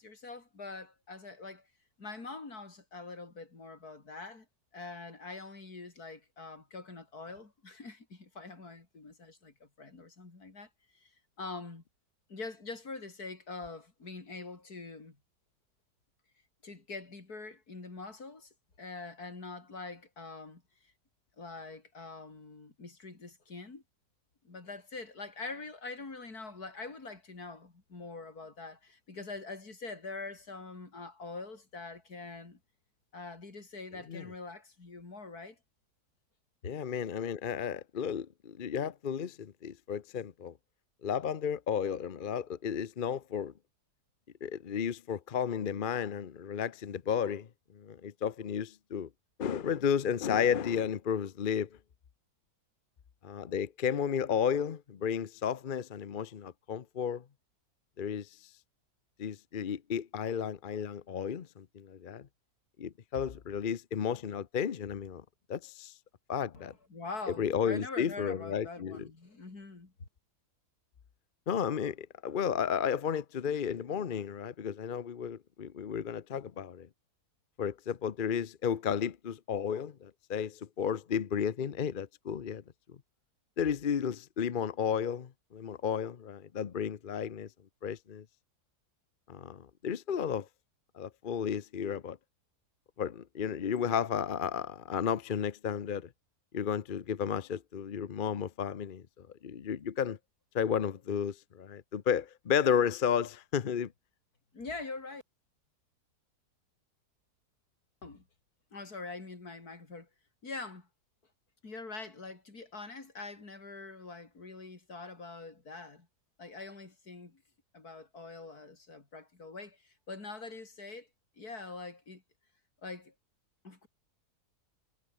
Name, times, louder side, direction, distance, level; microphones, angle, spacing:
voice 1, 0.0-1.7 2.0-4.5 4.7-10.7 10.9-11.1 11.4-11.8 12.3-15.2 16.6-20.9 21.4-23.8 24.4-32.6 33.1-35.6 36.6-36.7 66.5-69.9 104.5-105.2 108.0-108.2 108.7-110.1 110.4-110.9 111.6-116.1 116.4-117.4 117.7-121.1 121.4-122.2 122.8-123.1 123.6-123.9, left 3 dB, 70° left, 4.3 m, -44 dB
voice 2, 36.6-40.5 41.0-43.5 44.4-47.5 47.7-49.1 49.4-51.7 53.2-57.2 58.0-58.3 59.2-62.3 62.8-65.9 66.3-66.7 67.4-69.1 71.5-76.9 77.6-82.6 82.9-83.0 83.6-87.5 87.8-88.2 89.3-90.5 90.9-92.2 93.0-96.1 96.5-100.2 100.5-103.9, left 7 dB, 45° left, 0.7 m, -33 dB
omnidirectional pair, 1.7 m